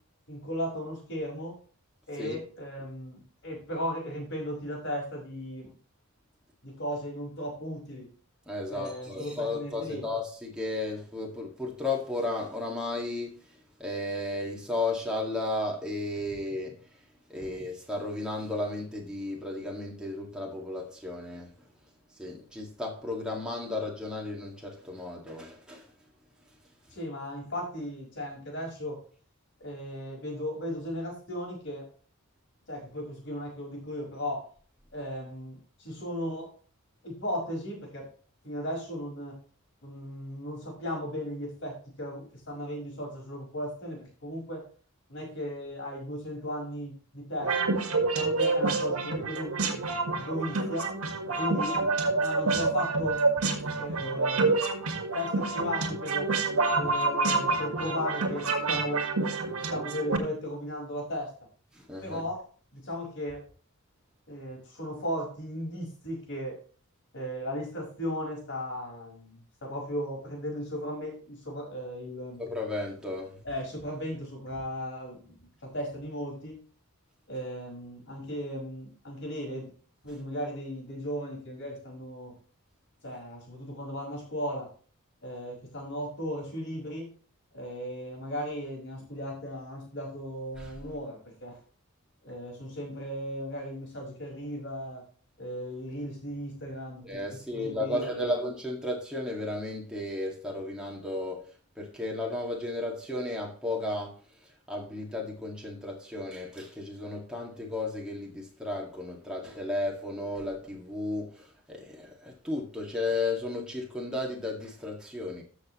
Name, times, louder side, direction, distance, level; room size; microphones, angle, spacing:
voice 1, 0.3-1.6 2.1-5.7 6.6-8.1 8.7-10.0 17.4-17.5 26.9-29.0 29.6-31.9 32.7-34.5 34.9-36.5 37.0-38.1 38.4-39.4 39.8-44.7 45.1-47.7 48.1-50.9 51.3-51.8 52.1-53.2 53.8-54.5 55.1-56.3 56.7-59.1 59.7-61.3 62.0-62.4 62.7-63.4 64.3-66.6 67.1-72.4 73.4-76.6 77.3-79.7 80.0-82.4 83.0-84.7 85.2-87.1 87.5-91.6 92.2-95.0 95.4-97.1 97.5-98.4, equal, 55° left, 5.5 m, -36 dB
voice 2, 8.5-13.4 13.8-16.8 17.3-21.5 22.2-25.9 61.7-62.2 72.4-73.4 90.6-90.7 97.0-101.4 101.8-104.1 104.7-115.4, left 2 dB, 5° right, 2.0 m, -34 dB
sound 1, 47.4-60.2, right 3 dB, 70° right, 1.8 m, -28 dB
13.5 x 6.5 x 3.1 m
head